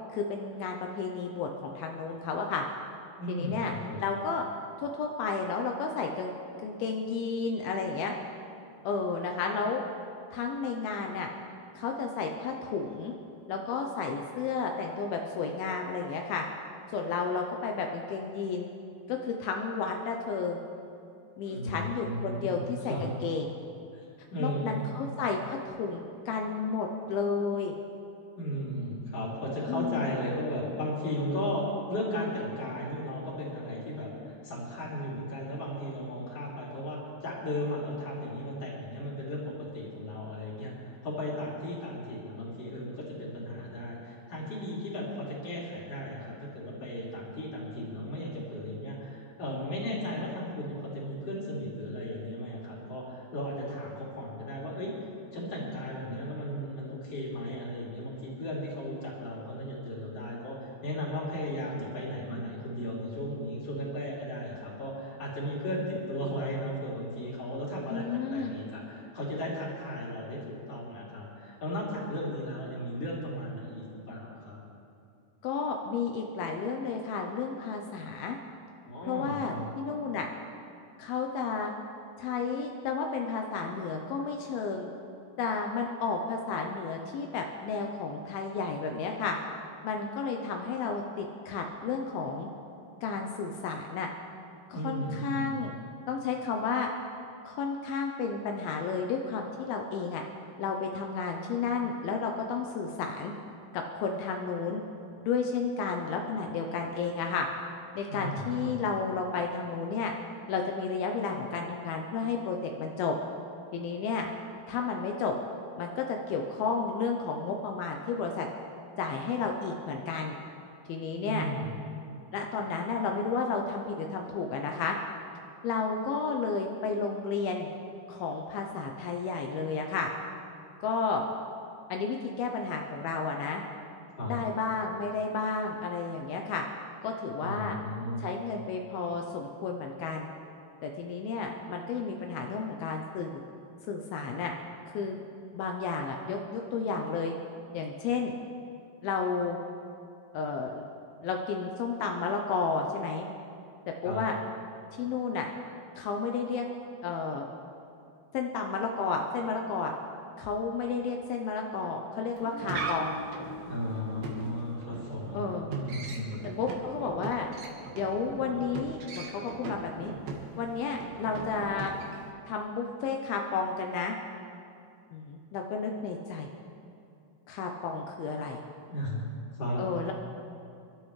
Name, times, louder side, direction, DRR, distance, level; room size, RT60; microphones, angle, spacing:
voice 1, 0.1-2.6 3.3-3.7 4.0-4.5 4.8-6.3 6.6-8.1 8.8-9.8 10.3-11.3 11.7-13.1 13.5-16.4 16.9-18.7 19.1-20.6 21.4-23.5 24.4-27.7 29.7-30.1 67.9-68.5 75.4-78.4 79.1-80.3 81.0-81.7 82.2-84.9 85.4-89.4 89.8-92.5 93.0-94.1 94.7-95.7 96.1-96.9 97.4-100.2 100.6-103.3 103.7-104.8 105.2-107.5 108.0-110.1 110.5-113.2 113.7-114.3 114.7-115.4 115.8-118.5 119.0-120.4 120.9-121.5 122.3-125.0 125.6-127.7 128.1-130.1 130.8-131.2 131.9-133.6 134.3-136.6 137.0-137.8 138.2-140.3 140.8-143.4 143.9-144.5 144.9-145.2 145.5-147.3 147.7-148.3 149.0-149.6 150.3-150.8 151.2-153.3 153.9-154.4 155.0-155.5 156.0-156.6 157.0-157.5 158.3-159.9 160.4-163.2 165.3-165.7 166.4-167.5 167.9-170.1 170.6-171.9 172.5-174.2 175.1-176.5 177.5-178.6 179.8-180.1, left 5 dB, 85° left, 2 dB, 2.7 m, -32 dB
voice 2, 3.2-4.1 21.5-22.6 22.9-23.1 23.9-24.1 24.3-25.0 28.3-54.9 55.3-74.6 78.9-79.7 94.7-95.6 108.1-108.8 121.2-121.7 134.2-134.4 137.4-138.2 154.0-154.2 163.6-166.4 178.9-179.2 179.5-179.8, left 1 dB, 40° left, -5 dB, 4.0 m, -35 dB
sound 1, 162.3-172.3, right 3 dB, 80° right, 3.3 m, -40 dB
27.5 x 12.5 x 3.3 m, 2.5 s
omnidirectional pair, 4.2 m